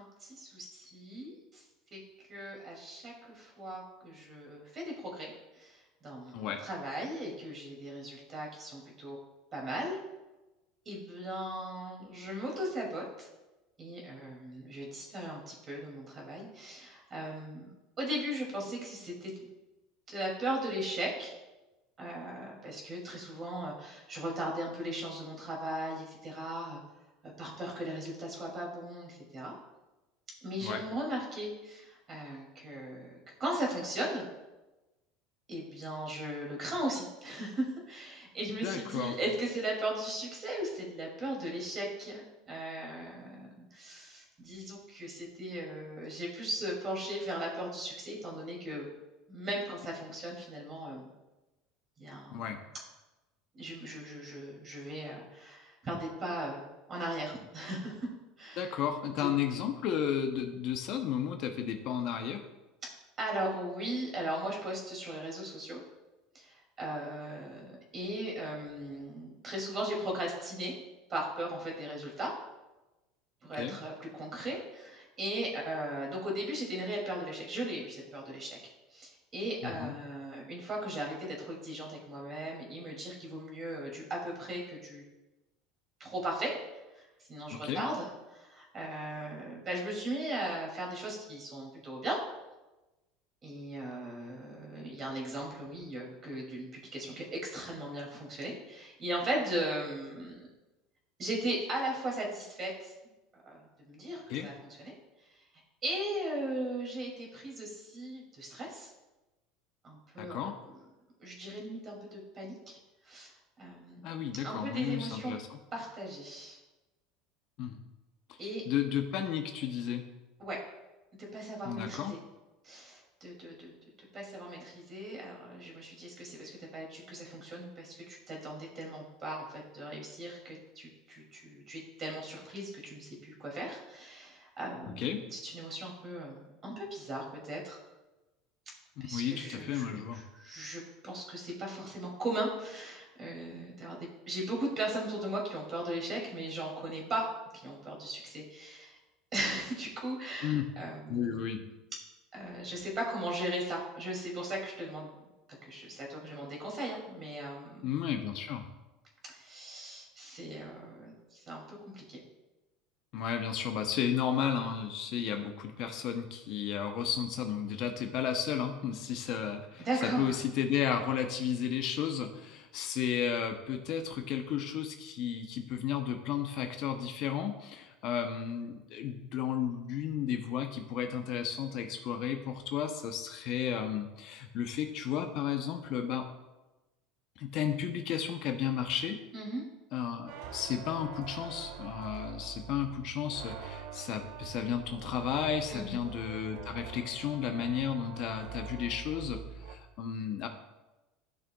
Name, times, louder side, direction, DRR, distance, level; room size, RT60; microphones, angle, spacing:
voice 1, 0.0-1.6 1.9-2.0 2.3-9.2 9.5-10.0 10.9-13.3 13.8-17.7 18.0-19.5 20.1-21.3 22.0-26.8 27.2-29.5 30.4-34.3 35.5-48.9 49.3-51.1 52.0-52.6 53.5-58.1 58.4-59.3 63.2-65.8 66.3-70.7 71.1-72.4 73.4-78.6 78.9-85.0 86.0-86.6 86.9-92.2 93.4-100.5 101.2-102.9 103.4-104.9 105.8-108.9 109.8-110.7 111.2-112.8 113.0-113.3 113.6-115.4 115.7-116.6 118.4-118.6 120.4-120.6 121.2-122.2 122.6-135.0 135.3-137.8 139.0-149.0 149.3-151.7 152.3-155.3 155.6-157.9 159.2-162.2 169.8-170.4 189.3-189.7 195.7-196.0, right 1 dB, 30° right, -1 dB, 2.6 m, -38 dB
voice 2, 38.6-39.2 52.3-52.6 58.6-62.4 73.6-73.8 79.6-79.9 87.5-87.9 104.3-104.5 110.2-110.5 114.0-115.6 117.6-117.8 118.7-120.0 121.6-122.1 135.0-135.2 139.0-140.2 150.4-150.6 151.1-151.6 157.8-158.7 163.1-186.2 187.4-189.2 189.9-199.4 199.7-200.5, left 9 dB, 55° left, 6 dB, 0.7 m, -33 dB
Sleazy Trombone intro, 190.3-199.7, right 7 dB, 75° right, 0.6 m, -44 dB
12.0 x 6.3 x 2.3 m, 1.1 s
supercardioid pair, 120°, 0 cm